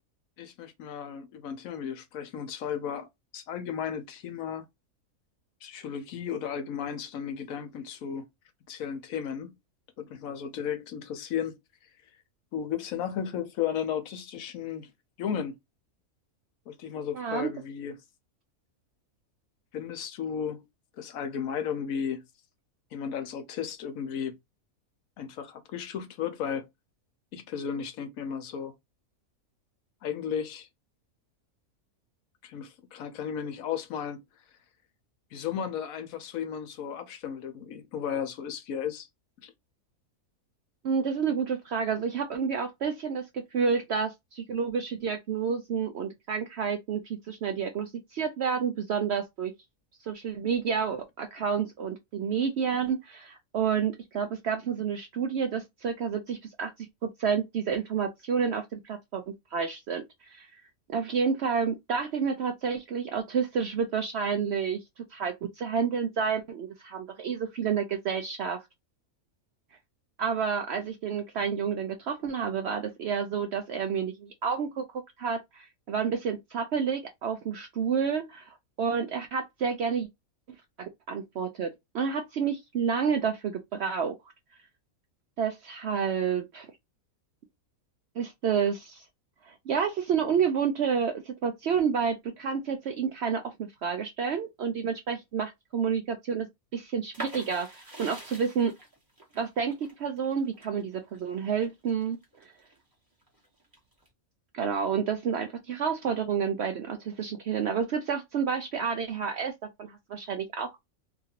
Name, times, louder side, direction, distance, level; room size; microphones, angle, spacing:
voice 1, 0.4-3.1 3.3-4.7 5.6-8.2 8.7-9.6 10.0-11.6 12.5-14.9 15.2-15.6 16.7-18.0 19.7-20.6 21.0-22.2 22.9-24.4 25.2-26.7 27.3-28.7 30.0-30.7 32.4-34.2 35.3-39.1 39.4-39.5, left 8 dB, 75° left, 1.0 m, -34 dB
voice 2, 17.1-17.5 40.8-49.5 50.0-60.5 60.9-68.6 70.2-80.1 80.8-84.2 85.4-86.7 88.2-89.0 89.4-98.7 99.4-102.5 104.5-110.8, right 6 dB, 65° right, 0.6 m, -30 dB
sound 1, 97.1-102.8 103.2-104.1, right 2 dB, 15° right, 1.0 m, -44 dB
2.8 x 2.5 x 2.7 m
omnidirectional pair, 1.5 m